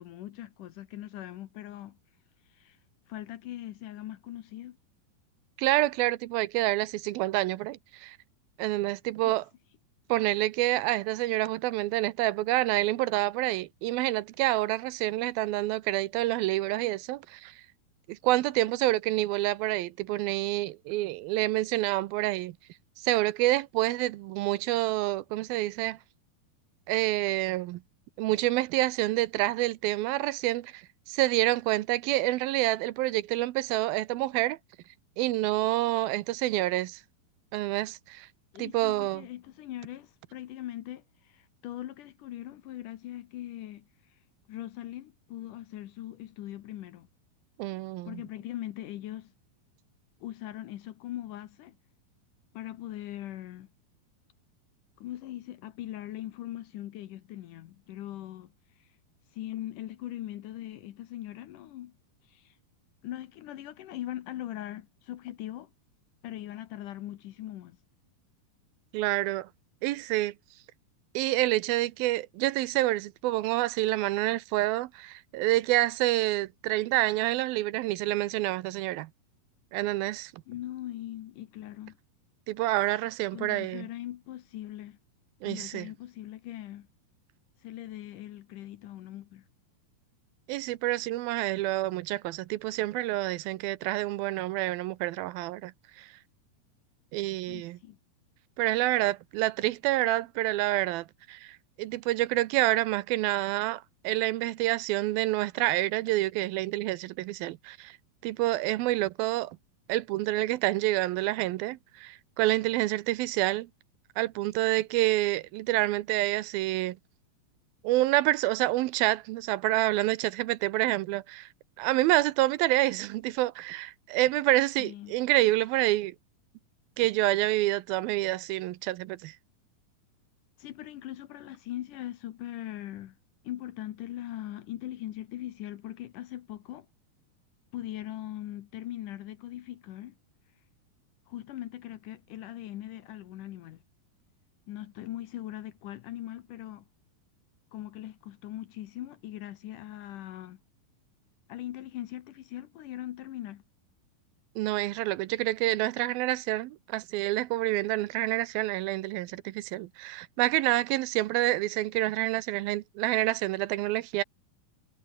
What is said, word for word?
muchas cosas que no sabemos, pero falta que se haga más conocido. Claro, claro, tipo, hay que darle así cincuenta años por ahí. ¿Entendés? Y Tipo, sí, ponerle que a esta señora justamente en esta época a nadie le importaba por ahí. Imagínate que ahora recién le están dando crédito en los libros y eso. ¿Cuánto tiempo seguro que ni bola por ahí? Tipo, ni y le mencionaban por ahí. Seguro que después de mucho, ¿cómo se dice? Eh, mucha investigación detrás del tema, recién se dieron cuenta que en realidad el proyecto lo empezó esta mujer y no estos señores. ¿Entendés? y sí, Tipo, porque estos señores prácticamente todo lo que descubrieron fue gracias a que Rosalind pudo hacer su estudio primero, porque mm, prácticamente ellos usaron eso como base para poder, ¿cómo se dice?, apilar la información que ellos tenían. Pero sin el descubrimiento de esta señora, no, no es que no digo que no iban a lograr su objetivo, pero iban a tardar muchísimo más. claro, y sí. Y el hecho de que, yo estoy segura, si tipo pongo así la mano en el fuego, de que hace treinta años en los libros ni se le mencionaba a esta señora. ¿Entendés? No, y, y claro, Tipo ahora recién por entonces ahí. era imposible, Y entonces era sí. imposible que se le dé el crédito a una mujer. Y sí, pero así nomás es luego de muchas cosas. Tipo siempre lo dicen que detrás de un buen hombre hay una mujer trabajadora. Y Y, sí, pero es la verdad, la triste verdad, pero la verdad. Y tipo, yo creo que ahora más que nada en la investigación de nuestra era, yo digo que es la inteligencia artificial. Tipo, es muy loco el punto en el que están llegando la gente con la inteligencia artificial, al punto de que literalmente hay así una persona, o sea, un chat, o sea, para hablando de chat G P T, por ejemplo, a mí me hace toda mi tarea eso, tipo, eh, me parece así sí. increíble por ahí que yo haya vivido toda mi vida sin chat G P T. Sí, pero incluso para la ciencia es súper importante la inteligencia artificial porque hace poco pudieron terminar de codificar justamente creo que el A D N de algún animal. No estoy muy segura de cuál animal, pero como que les costó muchísimo y gracias a, a la inteligencia artificial pudieron terminar. No, es re loco. Yo creo que nuestra generación, así el descubrimiento de nuestra generación es la inteligencia artificial. Más que nada que siempre de- dicen que nuestra generación es la, in- la generación de la tecnología.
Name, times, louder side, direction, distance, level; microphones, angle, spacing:
voice 1, 0.0-2.0 2.5-2.8 3.1-4.8 9.2-9.4 38.5-43.9 44.5-47.1 48.1-49.3 50.2-51.8 52.5-53.7 55.0-58.5 59.3-61.9 62.3-62.5 63.0-65.7 66.2-67.8 80.5-82.0 83.3-85.0 85.4-86.9 87.6-89.4 97.5-98.0 124.8-125.1 130.6-133.2 133.4-136.9 137.7-140.1 141.3-143.8 144.7-146.9 147.7-150.6 151.5-153.6, left 13 dB, 70° left, 2.3 m, -40 dB
voice 2, 5.6-8.2 8.6-9.4 10.1-17.5 18.1-22.6 23.0-26.0 26.9-27.8 28.2-30.8 31.1-34.6 35.2-37.0 37.5-38.3 38.6-39.3 47.6-48.2 68.9-69.5 69.8-70.3 71.1-79.1 79.7-80.3 82.5-83.9 85.4-85.9 90.5-95.7 96.0-96.1 97.1-97.8 98.6-108.0 108.2-109.6 109.9-113.7 114.2-117.0 117.8-121.5 121.8-126.2 127.0-129.4 154.6-164.2, right 17 dB, 80° right, 2.5 m, -28 dB
omnidirectional pair, 4.3 m